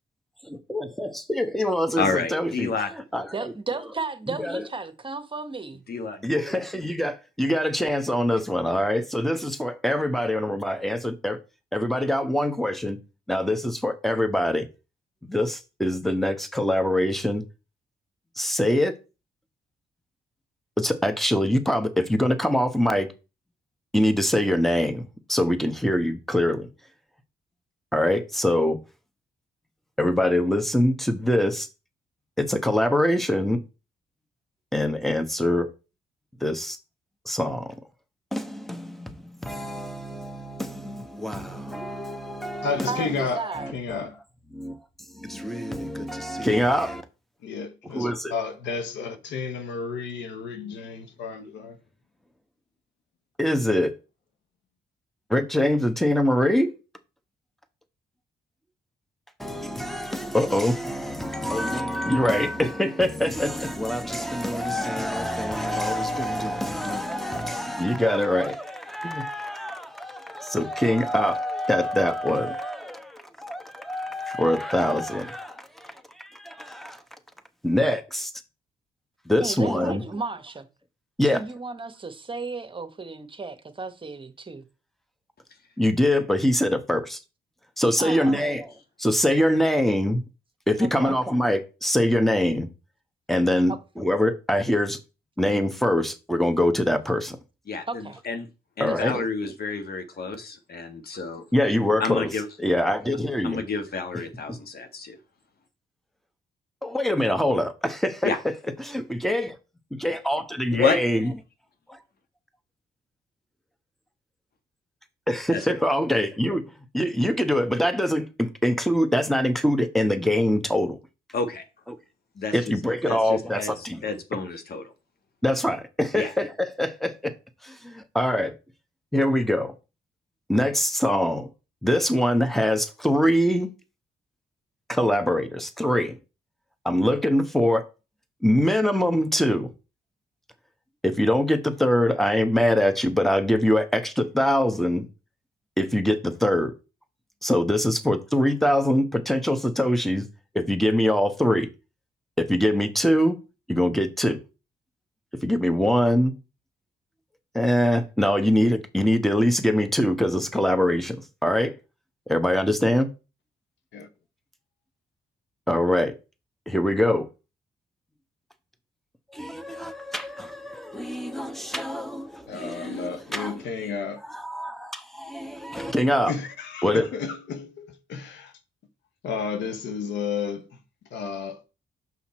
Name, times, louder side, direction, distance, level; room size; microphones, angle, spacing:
voice 1, 0.7-3.5 4.4-4.6 6.2-11.4 11.7-13.0 13.3-14.7 15.2-17.4 18.4-19.0 20.8-23.1 23.9-26.7 27.9-28.8 30.0-31.7 32.4-33.6 34.7-35.7 36.4-36.8 37.2-37.7 38.3-43.0 43.6-43.7 44.5-44.8 45.1-47.0 47.9-48.3 53.4-53.9 55.3-56.7 59.4-77.0 77.6-78.3 79.2-80.0 81.2-81.4 85.8-87.2 87.8-88.7 89.0-90.2 90.7-92.7 93.3-95.0 95.4-97.4 98.8-99.1 101.5-102.3 102.6-103.6 106.8-108.4 108.8-109.6 110.0-111.3 115.3-116.6 116.9-121.0 121.9-122.0 122.5-124.0 125.4-127.3 127.6-128.5 129.1-129.7 130.5-131.5 131.8-133.7 134.9-136.2 136.8-137.9 138.4-139.7 141.0-145.1 145.8-146.7 147.4-150.3 150.5-151.7 152.4-153.4 153.7-154.4 155.4-156.3 157.5-161.7 162.3-163.1 165.7-166.1 166.7-167.3 169.3-173.6 174.3-176.3 176.8-177.1, left 1 dB, ahead, 1.2 m, -24 dB
voice 2, 2.0-2.9 5.9-6.3 97.7-98.5 98.8-101.4 102.0-102.5 103.4-105.2 108.2-108.4 110.7-111.0 115.5-115.6 121.3-121.6 122.4-122.8 123.0-123.7 124.0-124.8 126.1-126.3, left 4 dB, 60° left, 1.6 m, -29 dB
voice 3, 3.3-5.8 42.8-43.7 79.4-80.7 81.2-84.6 88.0-88.5 90.8-91.2 93.7-93.8 97.9-98.2 98.9-99.3, right 3 dB, 30° right, 1.1 m, -34 dB
voice 4, 42.6-44.2 47.4-51.8 163.9-164.1 172.5-174.2 176.3-178.5 179.2-180.7 181.1-181.6, left 5 dB, 80° left, 1.0 m, -32 dB
6.0 x 5.7 x 4.4 m
supercardioid pair, 60°, 18 cm